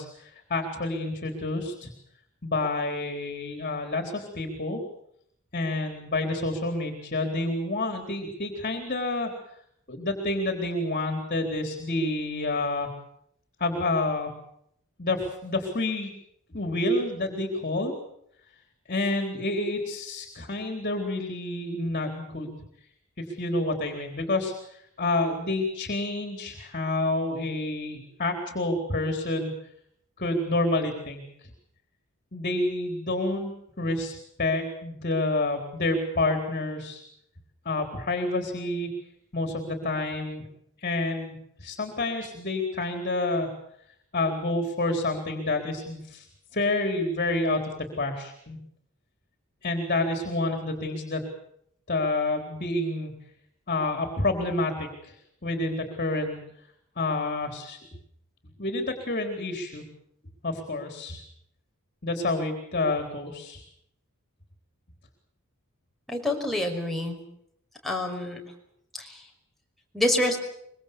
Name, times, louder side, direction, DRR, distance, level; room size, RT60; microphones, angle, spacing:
voice 1, 0.0-1.9 2.4-4.8 5.5-9.3 9.9-12.9 13.6-14.3 15.0-16.1 16.5-17.9 18.9-22.6 23.2-29.5 30.2-31.2 32.3-33.5 33.8-37.0 37.7-38.9 39.3-40.4 40.8-43.5 44.1-46.3 46.5-48.6 49.6-51.2 51.9-53.2 53.7-55.1 55.4-56.4 57.0-57.8 58.6-59.9 60.4-61.2 62.0-63.6, left 2 dB, 40° left, 5 dB, 4.0 m, -28 dB
voice 2, 66.1-67.2 67.8-68.4 68.9-69.2 69.9-70.4, left 1 dB, ahead, 0 dB, 5.6 m, -27 dB
25.0 x 23.5 x 7.0 m, 0.72 s
head